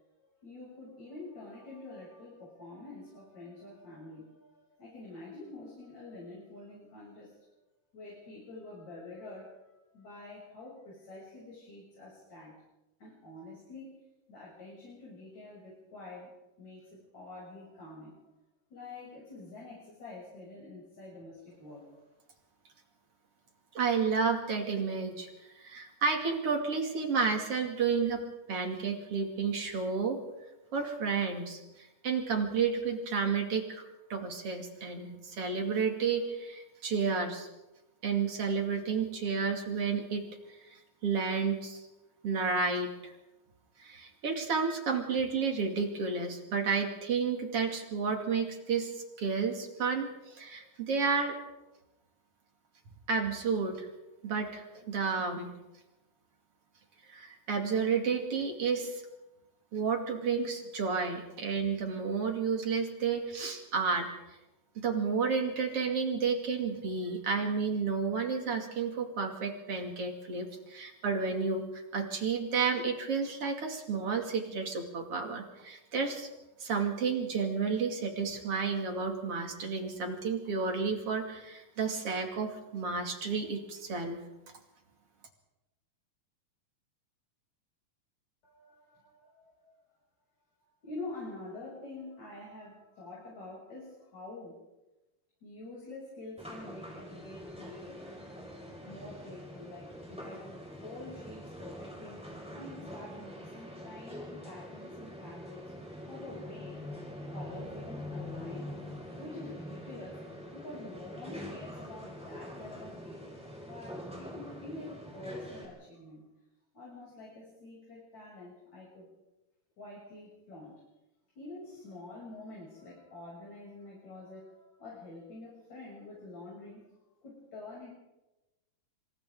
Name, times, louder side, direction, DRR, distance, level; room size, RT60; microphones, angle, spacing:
voice 1, 0.2-7.5 7.9-12.6 13.0-14.0 14.3-16.3 16.6-18.2 18.7-22.0 88.4-89.8 90.8-94.6 95.4-98.0 98.9-105.7 106.1-110.3 110.5-116.3 116.7-119.1 119.8-120.8 121.4-126.9 127.2-127.9, left 2 dB, 60° left, -5 dB, 8.6 m, -47 dB
voice 2, 23.7-25.3 25.6-28.2 28.5-30.2 30.7-33.8 34.1-37.5 38.0-40.2 40.7-41.8 42.2-43.1 43.8-51.4 53.1-53.9 54.2-55.5 57.1-59.0 59.7-64.1 64.8-76.3 76.6-84.2, right 5 dB, 50° right, 3 dB, 3.3 m, -31 dB
sound 1, 96.4-115.7, equal, ahead, 4.3 m, -44 dB
26.5 x 26.0 x 3.8 m, 1.0 s
omnidirectional pair, 3.7 m